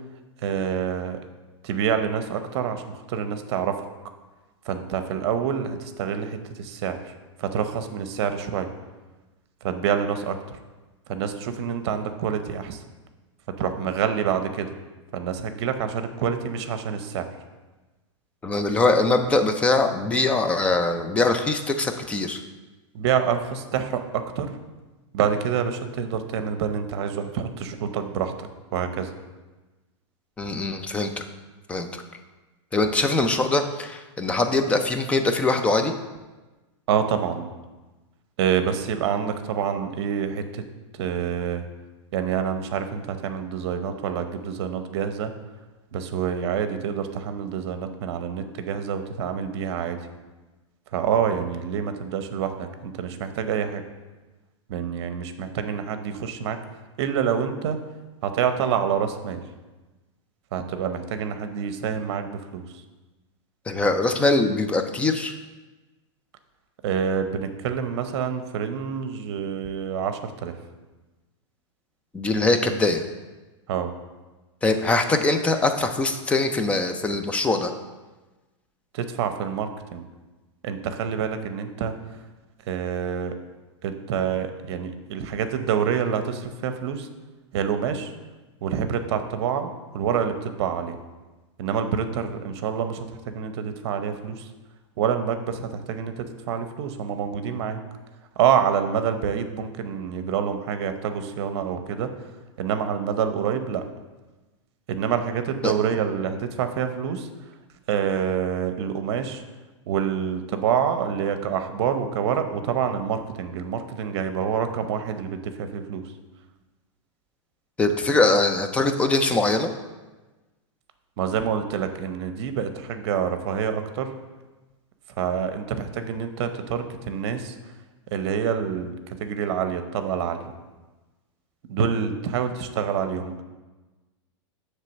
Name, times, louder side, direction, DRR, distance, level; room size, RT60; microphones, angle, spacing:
voice 1, 0.4-1.2 1.6-3.7 4.6-7.1 7.4-8.7 9.6-10.6 11.1-12.8 13.6-14.7 15.1-17.3 22.9-24.5 25.1-29.1 36.9-37.5 38.4-40.6 40.9-41.7 42.1-45.3 45.9-50.0 50.9-53.8 54.7-56.6 57.0-57.8 58.2-59.4 60.5-62.6 66.8-70.5 73.7-73.9 78.9-80.1 80.6-81.9 82.7-83.3 83.8-87.1 87.5-88.1 88.6-91.0 91.6-94.5 95.0-97.8 98.4-102.1 102.6-103.8 104.9-107.3 107.9-109.4 109.9-116.0 121.2-124.1 125.2-127.6 128.1-130.4 131.7-133.4, right 7 dB, 55° right, 9 dB, 0.7 m, -27 dB
voice 2, 18.4-22.4 30.4-31.2 31.7-32.0 32.7-35.9 63.7-65.3 72.1-73.0 74.6-77.7 105.6-105.7 117.8-119.7, left 2 dB, 10° left, 6 dB, 0.3 m, -22 dB
7.4 x 3.3 x 6.2 m, 1.2 s
supercardioid pair, 145°, 16 cm